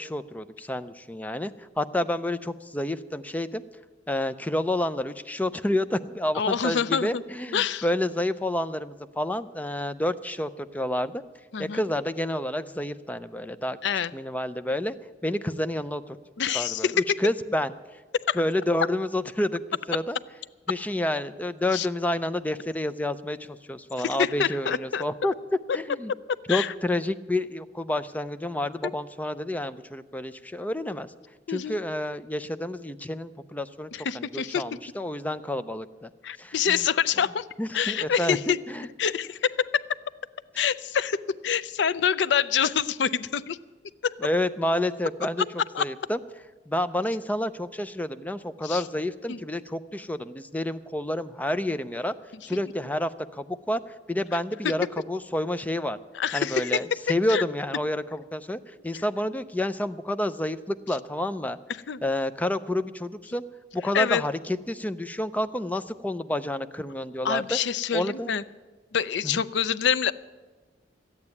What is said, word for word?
kişi oturuyorduk. Sen düşün yani. Hatta ben böyle çok zayıftım, şeydim. Ee, kilolu olanlar üç kişi oturuyordu. Avantaj gibi. Böyle zayıf olanlarımızı falan e, dört kişi oturtuyorlardı. Ya kızlar da genel olarak zayıftı hani böyle. Daha küçük evet. minivalde böyle. Beni kızların yanına oturtmuşlardı böyle. Üç kız ben. Böyle dördümüz oturuyorduk bir sırada. Düşün yani. Dördümüz aynı anda deftere yazı yazmaya çalışıyoruz falan. A B C öğreniyoruz falan. Çok trajik bir okul başlangıcım vardı. Babam sonra dedi yani bu çocuk böyle hiçbir şey öğrenemez. Çünkü e, yaşadığımız ilçenin popülasyonu çok hani göç almıştı. O yüzden kalabalıktı. Bir şey soracağım. Efendim? sen, sen de o kadar cılız mıydın? Evet maalesef. Ben de çok zayıftım. Ben, bana insanlar çok şaşırıyordu biliyor musun? O kadar zayıftım ki bir de çok düşüyordum. Dizlerim, kollarım, her yerim yara. Sürekli her hafta kabuk var. Bir de bende bir yara kabuğu soyma şeyi var. Hani böyle seviyordum yani o yara kabuktan sonra. İnsan bana diyor ki yani sen bu kadar zayıflıkla tamam mı? Ee, kara kuru bir çocuksun. Bu kadar evet. da hareketlisin. Düşüyorsun kalkıyorsun. Nasıl kolunu bacağını kırmıyorsun diyorlardı. Abi bir şey söyleyeyim da... mi? Çok özür dilerim.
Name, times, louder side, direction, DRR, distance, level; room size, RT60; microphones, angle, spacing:
voice 1, 0.0-1.5 1.8-3.6 4.1-11.2 11.6-13.8 14.1-14.9 15.2-16.2 16.5-17.7 18.4-19.6 19.9-20.2 20.7-23.4 23.7-25.3 25.7-26.1 26.5-31.1 31.5-33.9 34.1-36.1 36.4-36.8 37.6-38.9 44.2-45.4 45.8-46.2 46.7-52.1 52.4-53.8 54.1-56.0 56.3-58.6 58.8-61.6 62.0-63.4 63.7-67.4 67.9-68.3 69.2-69.4, left 1 dB, 10° left, 12 dB, 0.4 m, -29 dB
voice 2, 6.3-7.2 7.5-7.9 11.5-11.8 13.8-14.1 16.4-17.0 18.3-18.4 21.7-21.9 24.0-25.0 26.5-26.7 28.8-28.9 31.5-31.8 33.9-34.6 36.2-37.5 37.7-38.6 39.0-39.7 40.6-43.6 44.0-44.1 45.7-45.8 48.6-48.8 49.3-49.4 54.6-54.7 56.1-56.7 57.3-57.4 58.9-59.0 61.9-62.0 63.9-64.2 67.2-68.4 68.9-70.1, left 7 dB, 70° left, 17 dB, 0.5 m, -26 dB
13.0 x 8.9 x 9.6 m, 1.3 s
head